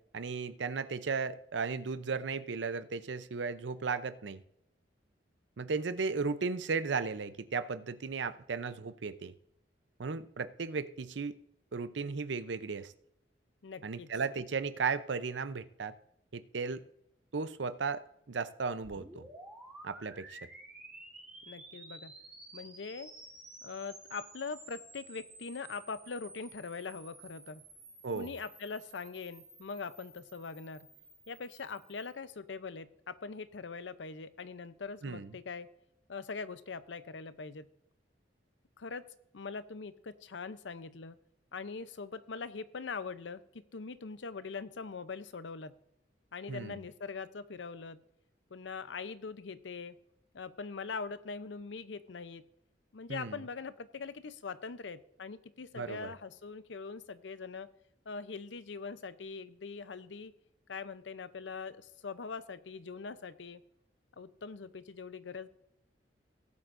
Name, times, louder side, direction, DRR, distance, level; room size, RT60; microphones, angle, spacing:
voice 1, 0.1-4.4 5.6-9.3 10.0-11.4 11.7-12.9 13.8-15.9 16.3-16.8 17.3-19.3 19.8-20.4 28.0-28.3 35.0-35.3 46.5-46.8 53.1-53.4 55.8-56.1, right 4 dB, 80° right, 13 dB, 0.6 m, -35 dB
voice 2, 13.6-14.1 21.5-22.2 22.5-23.1 23.6-27.6 28.1-30.9 31.3-35.7 36.1-37.7 38.8-39.0 39.3-41.2 41.5-45.7 46.3-48.0 48.5-50.0 50.3-52.5 52.9-57.7 58.1-60.3 60.7-63.6 64.2-65.5, left 4 dB, 85° left, 14 dB, 0.7 m, -42 dB
sound 1, 18.8-32.2, right 2 dB, 5° right, 3.0 m, -53 dB
18.5 x 8.0 x 2.6 m, 0.78 s
head